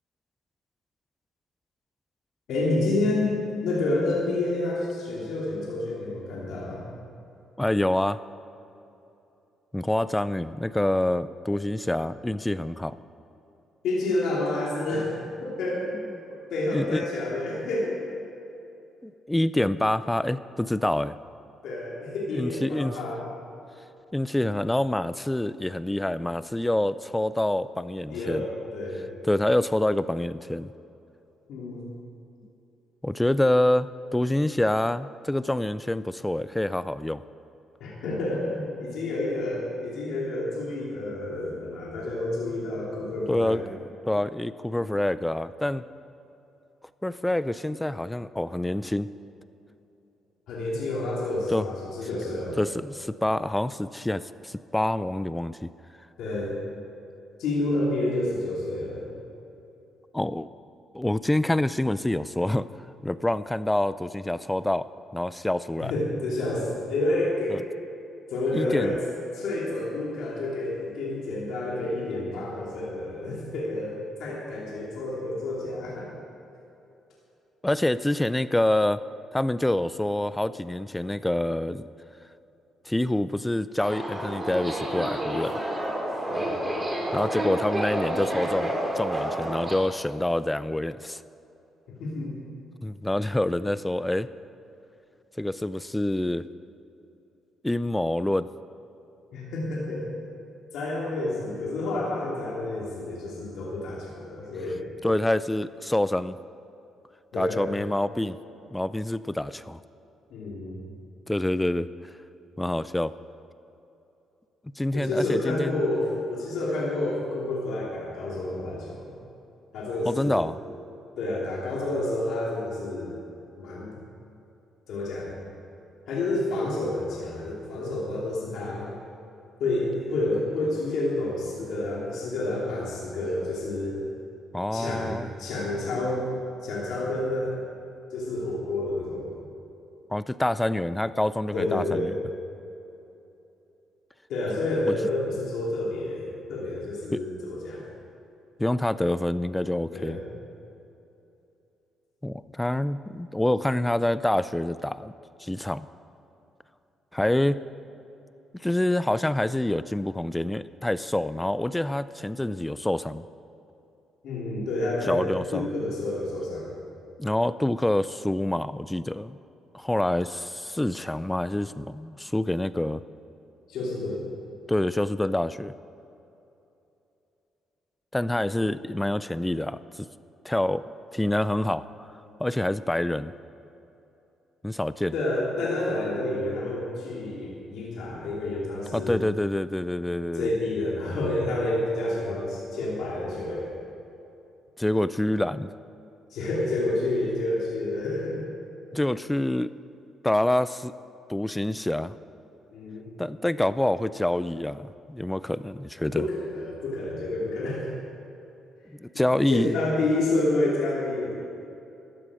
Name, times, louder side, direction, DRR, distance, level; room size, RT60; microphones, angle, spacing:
voice 1, 2.5-3.3 3.6-6.8 13.8-15.1 15.4-16.0 16.3-18.0 21.6-23.2 28.1-29.0 31.5-31.8 37.8-43.6 50.5-52.6 56.2-56.6 57.4-59.0 65.8-67.6 68.3-69.0 69.3-76.1 86.3-86.6 91.9-92.3 99.3-100.1 100.7-104.8 107.3-107.7 110.3-110.8 114.9-119.2 119.7-120.4 121.2-123.2 123.6-124.0 124.9-125.3 126.1-128.9 129.6-134.0 134.7-136.3 136.6-137.6 138.1-139.3 141.5-142.1 144.3-147.8 149.9-150.3 164.2-165.3 165.5-166.7 173.7-174.2 185.1-189.2 190.3-193.7 196.3-198.4 202.7-203.1 206.2-207.9 209.5-211.3, left 2 dB, 80° left, -5 dB, 2.8 m, -29 dB
voice 2, 7.6-8.2 9.7-13.0 16.7-17.0 19.0-21.1 22.3-22.9 24.1-28.5 29.2-30.7 33.0-37.2 43.3-45.8 47.0-49.1 51.5-51.7 52.6-55.7 60.1-60.5 60.9-62.7 63.0-64.9 65.1-65.9 67.5-67.6 68.5-69.0 77.6-79.0 79.3-81.9 82.8-85.6 87.1-91.2 92.8-94.3 95.4-96.5 97.6-98.5 105.0-106.4 107.4-108.4 108.7-109.8 111.3-111.9 112.6-113.1 114.8-115.8 120.0-120.6 134.5-135.3 140.1-142.1 147.1-147.2 148.6-150.2 152.2-155.1 155.4-155.9 157.1-157.6 158.6-163.3 165.1-165.7 167.2-169.4 169.7-173.0 174.7-175.7 178.1-180.1 180.4-182.1 182.4-183.3 184.6-185.1 188.9-190.5 194.8-195.7 198.9-199.8 200.2-200.9 201.3-202.1 203.2-206.3 209.0-209.8, left 1 dB, 10° left, 15 dB, 0.4 m, -26 dB
Subway metro underground, 83.8-89.7, right 1 dB, 20° right, 3.1 m, -29 dB
15.5 x 12.5 x 5.0 m, 2.8 s
cardioid pair, 90°, 0 cm